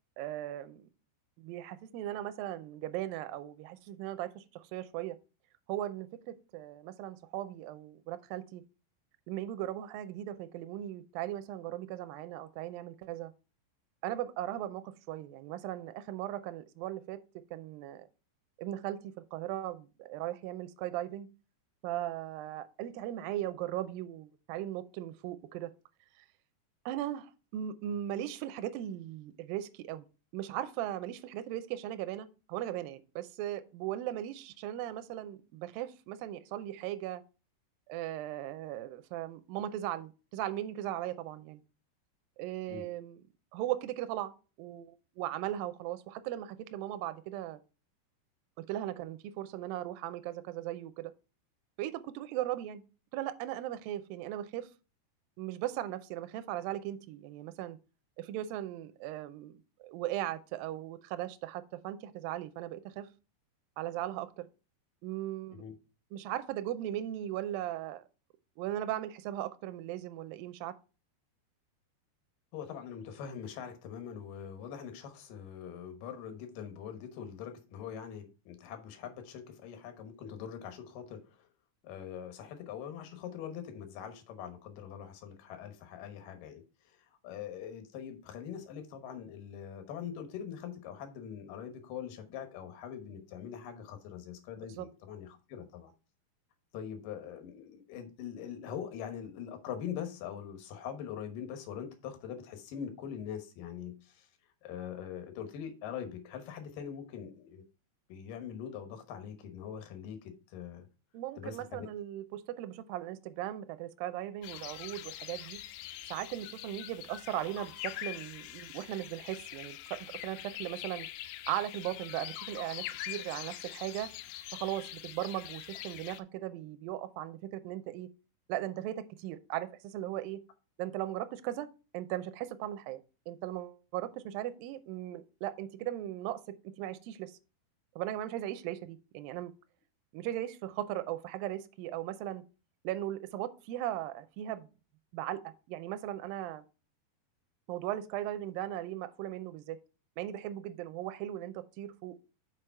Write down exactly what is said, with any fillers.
آآ بيحسسني إن أنا مثلًا جبانة أو بيحسسني إن أنا ضعيفة الشخصية شوية، هو إن فكرة مثلًا صحابي أو ولاد خالتي لمّا ييجوا يجربوا حاجة جديدة فيكلموني تعالي مثلًا جربي كذا معانا أو تعالي نعمل كذا، أنا بابقى راهبة الموقف شوية، يعني مثلًا آخر مرة كان الأسبوع اللي فات كان ابن خالتي في القاهرة ب رايح يعمل sky diving فقال لي تعالي معايا وجربي وتعالي ننط من فوق وكده. أنا م ما ليش في الحاجات ال الrisky أوي، مش عارفة ما ليش في الحاجات الrisky عشان أنا جبانة، هو أنا جبانة يعني، بس والّا ما ليش عشان أنا مثلًا باخاف مثلًا يحصل لي حاجة آآ فماما تزعل، تزعل مني وتزعل عليَّ طبعًا يعني. إمم. آمم هو كده، كده طلع و وعملها وخلاص، وحتى لمّا حكيت لماما بعد كده قُلت لها أنا كان في فرصة إن أنا أروح أعمل كذا، كذا زيه وكده، فإيه طب كنتِ روحي جربي يعني، قُلت لها لأ أنا أنا باخاف، يعني أنا باخاف مش بس على نفسي، أنا باخاف على زعلِك أنتِ، يعني مثلًا افرضي مثلًا آمم وقعت أو اتخدشت حتى فأنتِ هتزعلي، فأنا بقيت أخاف على زعلها أكتر. إمم اهم. مش عارفة ده جُبن مني والّا والّا أنا باعمل حسابها أكتر من اللازم والّا إيه مش عارفة. هو طبعًا أنا متفهم مشاعرِك تمامًا، وواضح إنِّك شخص بَرّ جدًا بوالدته لدرجة إن هو يعني أنتِ حابة مش حابة تشاركي في أي حاجة ممكن تضرِّك عشان خاطر آآ صحتِك أولًا وعشان خاطر والدتِك ما تزعلش طبعًا لا قدر الله لو حصل لِك ح ألف ح أي حاجة يعني. آآ طيب خلّيني أسألِك طبعًا ال طبعًا أنتِ قُلتِ لي ابن خالتِك أو حد من قرايبِك هو اللي شجّعِك أو حابب إنِّك تعملي حاجة خطيرة زي sky diving بالضبط. طبعًا هي خطيرة طبعًا. طيب آمم ال ال ال هو يعني ال الأقربين بس أو الصحاب القريبين بس والّا أنتِ الضغط ده بتحسيه من كل الناس؟ يعني آآ أنتِ قُلتِ لي قرايبِك، هل في حد تاني ممكن بيعمل load أو ضغط عليكِ إن هو يخلّيكِ ت ممكن تمارسي الحاجات مثلًا دي؟ البوستات اللي باشوفها على الإنستجرام بتاعة الsky diving والعروض والحاجات دي، ساعات السوشيال ميديا بتأثّر علينا بشكل م وإحنا مش بنحس، يعني بتس بتأثّر علينا بشكل مثلًا أعلى في الباطن بقى، بتشوف الإعلانات كتير على نفس الحاجة، فخلاص بتتبرمج وسيستم دماغك كده بي بيُقف عند فكرة إن أنت إيه، لأ ده أنت فايتك كتير، عارف إحساس اللي هو إيه، ده أنت لو ما جربتش كذا أنت مش هتحس بطعم الحياة، أنت لو ما جربتش مش عارف إيه م لأ أنتِ كده ناقصِك أنتِ ما عشتيش لسه. طب أنا يا جماعة مش عايزة أعيش العيشة دي، يعني أنا مش عايزة أعيش في خطر أو في حاجة risky أو مثلًا لأنه الإصابات فيها فيها بعلقة، يعني مثلًا أنا موضوع الsky diving ده أنا ليه مقفولة منه بالذات، مع إني باحبه جدًا وهو حلو إن أنت تطير فوق،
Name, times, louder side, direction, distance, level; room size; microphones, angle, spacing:
voice 1, 0.2-0.9 1.4-5.2 5.7-8.6 9.3-13.3 14.0-17.2 17.5-18.1 18.6-21.3 21.8-25.7 26.9-30.0 30.3-37.2 37.9-41.6 42.4-43.2 43.5-44.3 44.6-47.6 48.6-51.1 51.8-52.8 53.1-54.7 55.4-57.8 58.2-63.1 63.8-64.5 65.0-65.6 66.1-68.1 68.6-70.7 94.8-94.9 111.1-115.6 116.1-121.1 121.5-124.1 124.5-128.1 128.5-130.4 130.8-131.7 131.9-137.4 138.0-139.5 140.1-142.4 142.8-144.7 145.1-146.6 147.7-149.8 150.2-152.2, right 13 dB, 80° right, 2.1 m, -38 dB
voice 2, 72.5-81.5 81.8-86.6 87.2-95.9 96.7-104.3 104.6-107.6 108.1-110.9 111.4-111.9, left 8 dB, 65° left, 2.5 m, -43 dB
sound 1, 114.4-126.2, left 14 dB, 90° left, 2.7 m, -44 dB
6.2 x 4.9 x 5.6 m
omnidirectional pair, 4.8 m